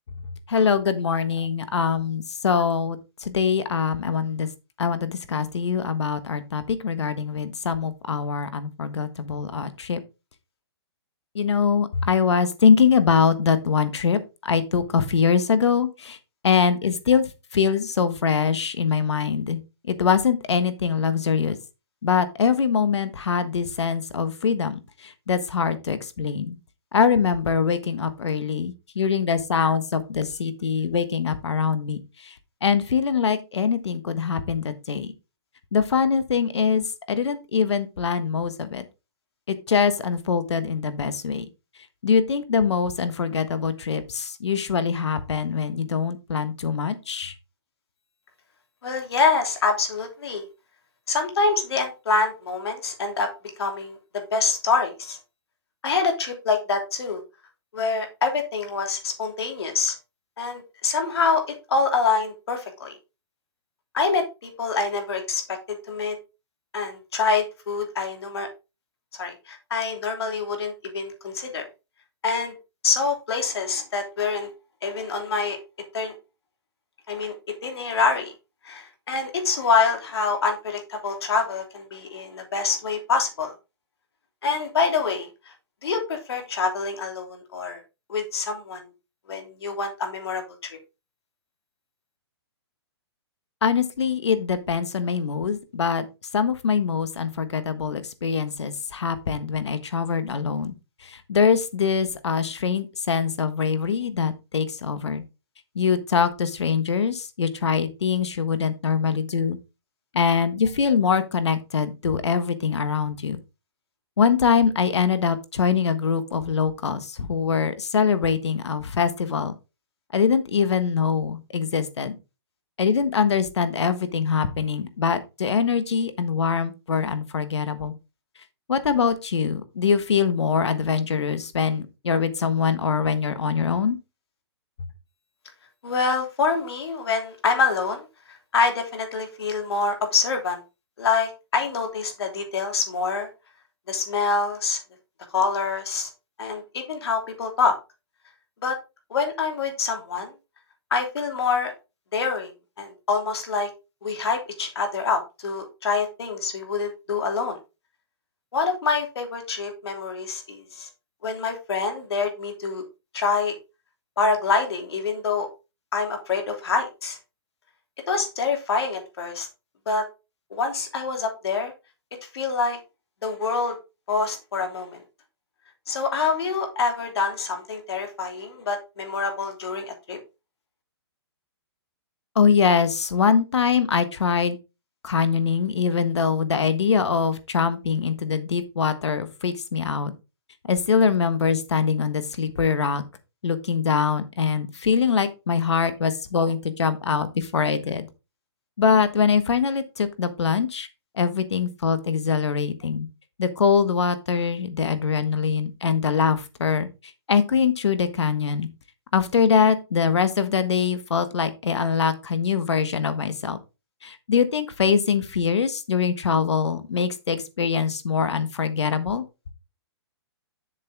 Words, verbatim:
Hello, good morning. Um, so today, um, I want this. I want to discuss to you about our topic regarding with some of our unforgettable uh, trip. You know, I was thinking about that one trip I took a few years ago, and it still feels so fresh in my mind. It wasn't anything luxurious, but every moment had this sense of freedom that's hard to explain. I remember waking up early, hearing the sounds of the city waking up around me, and feeling like anything could happen that day. The funny thing is, I didn't even plan most of it. It just unfolded in the best way. Do you think the most unforgettable trips usually happen when you don't plan too much? Well, yes, absolutely. Sometimes the unplanned moments end up becoming the best stories. I had a trip like that too, where everything was spontaneous, and somehow it all aligned perfectly. I met people I never expected to meet, and tried food I normal sorry I normally wouldn't even consider, and saw places that weren't even on my etern- I mean itinerary. And it's wild how unpredictable travel can be in the best way possible. And by the way, do you prefer traveling alone or with someone when you want a memorable trip? Honestly, it depends on my mood, but some of my most unforgettable experiences happened when I traveled alone. There's this uh, strange sense of bravery that takes over. You talk to strangers, you try things you wouldn't normally do, and you feel more connected to everything around you. One time, I ended up joining a group of locals who were celebrating a festival I didn't even know existed. I didn't understand everything happening, but the energy and warmth were unforgettable. What about you? Do you feel more adventurous when you're with someone or when you're on your own? Well, for me, when I'm alone, I definitely feel more observant. Like I notice the details more, the smells, the colors, and even how people talk. But when I'm with someone, I feel more daring and almost like we hype each other up to try things we wouldn't do alone. One of my favorite trip memories is when my friend dared me to try paragliding even though I'm afraid of heights. It was terrifying at first, but once I was up there, it felt like the world paused for a moment. So, have you ever done something terrifying but memorable during a trip? Oh, yes. One time I tried canyoning, even though the idea of jumping into the deep water freaks me out. I still remember standing on the slippery rock, looking down, and feeling like my heart was going to jump out before I did. But when I finally took the plunge, everything felt exhilarating. The cold water, the adrenaline, and the laughter echoing through the canyon. After that, the rest of the day felt like I unlocked a new version of myself. Do you think facing fears during travel makes the experience more unforgettable?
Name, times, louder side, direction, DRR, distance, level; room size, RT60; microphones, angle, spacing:
voice 1, 0.5-4.5 4.8-10.0 11.3-16.2 16.4-21.6 22.0-26.6 26.9-32.3 32.6-35.1 35.7-38.8 39.5-41.5 42.0-47.3 93.6-96.1 96.3-100.7 101.0-105.2 105.7-109.6 110.1-113.4 114.2-119.5 120.1-122.1 122.8-127.9 128.7-134.0 182.3-184.6 185.0-190.1 190.7-193.0 193.4-198.1 198.8-200.9 201.2-203.1 203.4-206.9 207.3-208.7 209.1-213.6 214.0-219.2, left 6 dB, 85° left, 12 dB, 1.4 m, -23 dB
voice 2, 48.8-50.4 51.1-53.3 53.6-55.2 55.8-57.2 57.7-59.9 60.4-62.9 63.9-66.2 66.7-68.5 69.1-71.6 72.2-72.5 72.8-74.5 74.8-75.6 75.9-76.1 77.1-77.3 77.6-78.3 78.6-83.5 84.4-85.5 85.8-87.8 88.1-88.9 89.3-90.8 135.8-140.6 141.0-143.3 143.9-144.8 145.3-146.1 146.4-147.8 148.6-148.8 149.1-150.3 150.9-151.7 152.1-152.5 152.8-153.7 154.0-157.6 158.5-160.9 161.2-162.8 163.1-163.5 164.2-165.5 165.9-167.2 168.1-169.5 169.9-170.0 170.5-171.7 172.3-172.8 173.2-173.8 174.1-175.0 175.9-180.2, left 4 dB, 70° left, 4 dB, 3.1 m, -26 dB
7.5 x 6.8 x 3.6 m, 0.27 s
hypercardioid pair, 160°, 14 cm